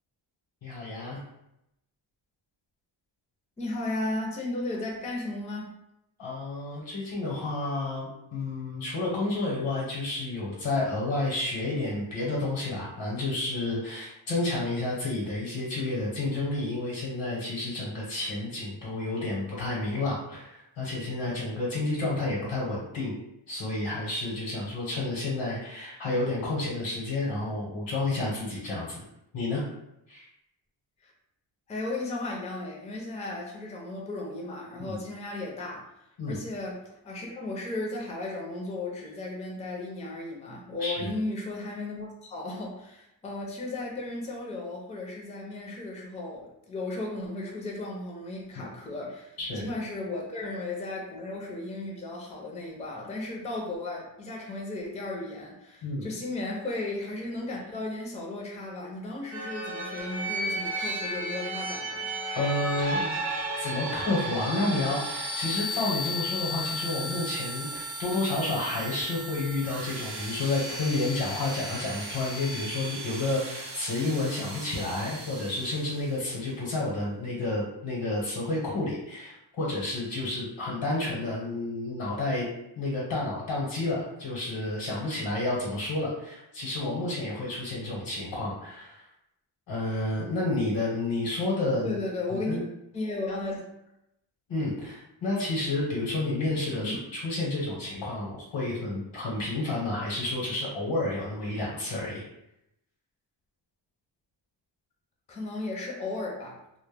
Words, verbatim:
你好呀。你好呀，最近都有在干什么吗？嗯，最近的话，嗯，除了工作以外，就是有在额外学一点别的东西啦，反正就是增强一下自己的一些就业的竞争力，因为现在其实整个前景都有点不太明朗，而且现在整个经济状态也不太稳定，所以还是就想说趁着现在还有点空闲的时间，然后武装一下自己这样子。你呢？哎，我跟你想法一样诶，因为现在确实找工作不容易嘛，然后嗯竞争压力也大，而嗯，且啊，实际上我是在海外找工作，我只是在这边待了一年而已嘛，我英是。语说的还没那么好，呃，其实，在跟人交流或者是在面试的时候，有时候可能会出一些状况，容易卡壳。尽是。管是我个人认为在国内我属于英语比较好的那一挂了，但是到国外一下成为自己的第二语言。就嗯。心里面会还是能感觉到一点小落差吧。你当时是怎么学英语，或者怎么克服这种落差感的呢？呃，怎么克服啊？那你要，其实照你这么说的话，其实我目前多多少少还是会遇到这种，比如说在跟别人讲话讲着讲着，突然间，比如说有个词英文想不起来，或者是甚至那个词就不在我的那个那个词汇库里，或者是就是很单纯的嗯脑袋那个大脑宕机了，就是想不起来要怎么说了。其实我目前也会出现这种情况。嗯、那你的你说的，对对对，我跟你嗯你也有一样的。嗯，那其实比如说你面试的时候出现这种情况，会很很频繁吗？还是说只是偶尔有那么一两次而已？可能也是偶尔吧。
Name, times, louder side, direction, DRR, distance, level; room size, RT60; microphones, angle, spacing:
voice 1, 0.6-1.2 6.2-23.1 23.5-29.0 29.3-29.6 30.1-30.2 34.8-35.0 36.2-36.4 40.8-41.1 48.5-48.6 49.4-49.7 55.8-56.1 62.3-63.2 63.6-82.5 82.8-89.1 89.7-92.0 92.3-92.6 94.5-102.2, left 2 dB, 75° left, -6 dB, 1.0 m, -30 dB
voice 2, 3.6-5.7 31.0-31.1 31.7-62.1 91.8-92.6 92.9-93.6 96.8-97.1 105.3-106.6, left 2 dB, 15° left, -2 dB, 0.4 m, -35 dB
sound 1, 59.3-76.0, equal, 55° right, 0.6 m, -34 dB
2.1 x 2.0 x 3.2 m, 0.84 s
wide cardioid pair, 135°, 45 cm